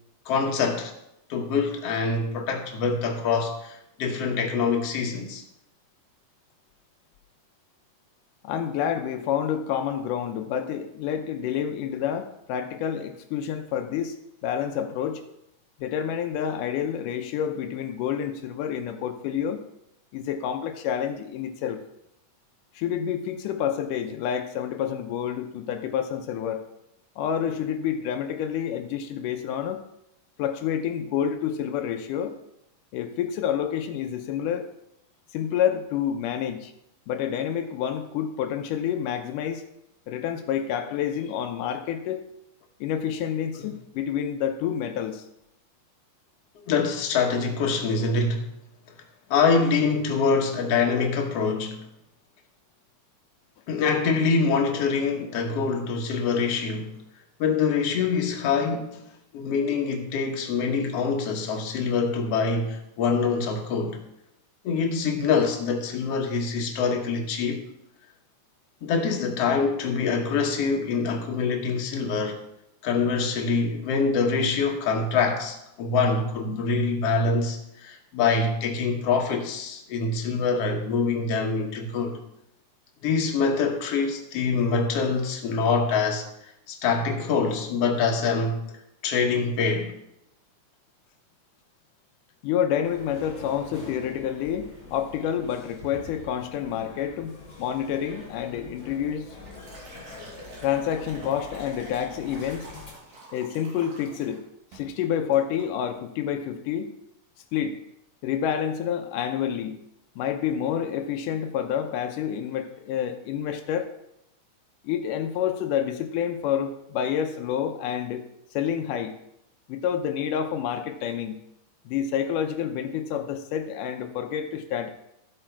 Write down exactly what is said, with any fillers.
concept to build and protect wealth across different economic seasons. I'm glad we found a common ground, but let's delve into the practical execution for this balanced approach. Determining the ideal ratio between gold and silver in a portfolio is a complex challenge in itself. Should it be fixed percentage like seventy percent gold to thirty percent silver, or should it be dramatically adjusted based on fluctuating gold to silver ratio? A fixed allocation is a similar simpler to manage, but a dynamic one could potentially maximize returns by capitalizing on market inefficiencies between the two metals. That's a strategic question, isn't it? I lean towards a dynamic approach, actively monitoring the gold to silver ratio. When the ratio is high, meaning it takes many ounces of silver to buy one ounce of gold, it signals that silver is historically cheap. That is the time to be aggressive in accumulating silver. Conversely, when the ratio contracts, one could rebalance by taking profits in silver and moving them into gold. This method treats the metals not as static wholes but as a trading pair. Your dynamic method sounds theoretically optical but requires a constant market monitoring and introduce transaction cost and tax events. A simple fixed sixty by forty or fifty by fifty split rebalanced annually might be more efficient for the passive inve- uh, investor. It enforces the discipline for buyers low and selling high without the need of a market timing. The psychological benefits of the set and forget to start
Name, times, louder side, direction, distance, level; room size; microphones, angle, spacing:
voice 1, 0.3-0.9 1.3-5.4 43.6-43.7 46.6-48.5 49.3-51.8 53.7-57.0 57.4-59.0 59.3-64.0 64.6-67.7 68.8-72.4 72.8-82.2 83.0-86.2 86.7-88.8 89.0-90.0, left 5 dB, 55° left, 2.2 m, -25 dB
voice 2, 8.4-14.1 14.4-15.2 15.8-19.6 20.1-21.8 22.8-26.6 27.2-29.8 30.4-32.3 32.9-34.7 35.3-36.7 37.1-39.6 40.1-42.2 42.8-45.2 92.4-99.3 100.6-102.6 103.3-104.4 104.7-106.9 107.5-107.8 108.2-109.8 110.2-113.9 114.8-118.3 118.5-119.2 119.7-121.4 121.9-124.9, left 9 dB, 85° left, 2.4 m, -28 dB
sound 1, 92.8-102.9, left 3 dB, 30° left, 3.6 m, -45 dB
Liquid, 98.8-104.4 104.7-105.0 105.3-105.7, right 1 dB, 70° right, 4.4 m, -46 dB
13.0 x 7.7 x 4.6 m
omnidirectional pair, 3.6 m